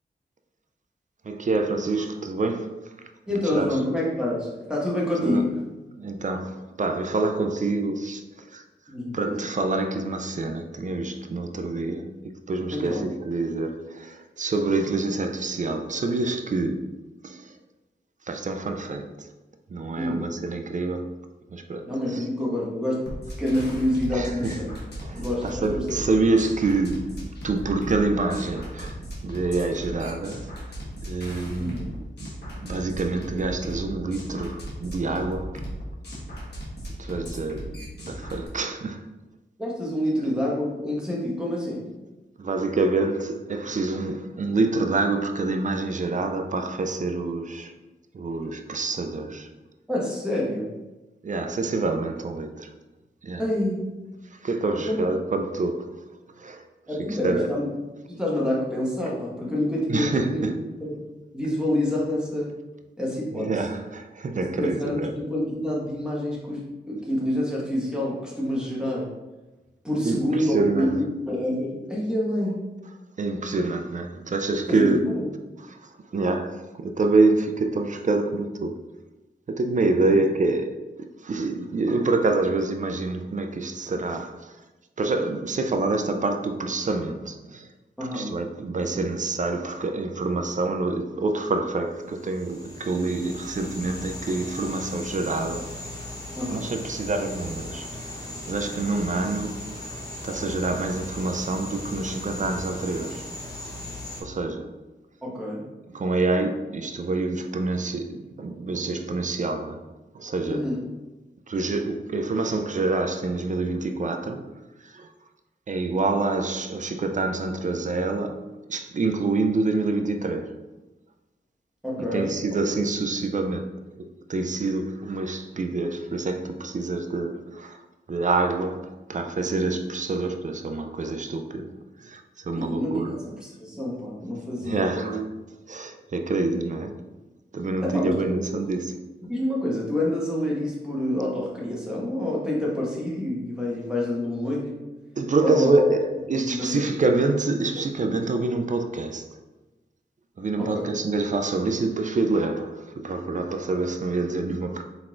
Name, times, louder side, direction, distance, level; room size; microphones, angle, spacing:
voice 1, 1.2-2.9 3.4-3.8 5.2-5.5 6.0-8.6 9.1-17.6 18.3-19.3 19.7-21.2 21.5-22.3 24.1-30.6 31.0-31.9 32.2-32.3 32.6-35.7 37.0-39.1 42.4-47.8 48.1-49.5 51.2-52.7 53.2-53.4 54.4-56.1 56.4-56.7 57.0-57.5 59.9-60.6 63.3-65.2 70.0-71.0 73.2-75.2 75.7-78.9 79.5-84.5 85.0-87.7 88.0-95.7 96.5-98.1 98.5-103.3 104.2-104.8 105.9-110.7 111.5-115.1 115.7-120.6 122.0-127.8 128.1-133.2 134.6-135.4 135.7-137.1 137.5-139.1 145.2-149.4 150.4-154.8, right 3 dB, 45° right, 0.4 m, -27 dB
voice 2, 3.3-5.5 8.9-9.4 12.7-13.0 20.0-20.3 21.8-23.0 23.4-24.7 25.1-26.0 31.6-31.9 39.6-41.9 49.9-50.6 53.4-53.8 54.9-55.1 56.9-57.7 58.1-60.4 60.8-61.0 61.3-62.5 63.0-63.5 64.4-69.0 69.8-72.6 74.7-75.3 80.0-80.1 88.0-88.3 96.3-96.7 105.2-105.6 110.5-110.8 121.8-122.3 132.5-135.2 137.8-138.4 139.3-144.7 145.4-145.9 146.3-146.9 150.6-150.9, left 1 dB, 5° right, 1.4 m, -27 dB
sound 1, 23.1-38.5, equal, 65° left, 1.4 m, -37 dB
sound 2, 92.1-104.2, left 1 dB, 20° left, 1.0 m, -37 dB
4.3 x 4.0 x 2.5 m
wide cardioid pair, 80°, 18 cm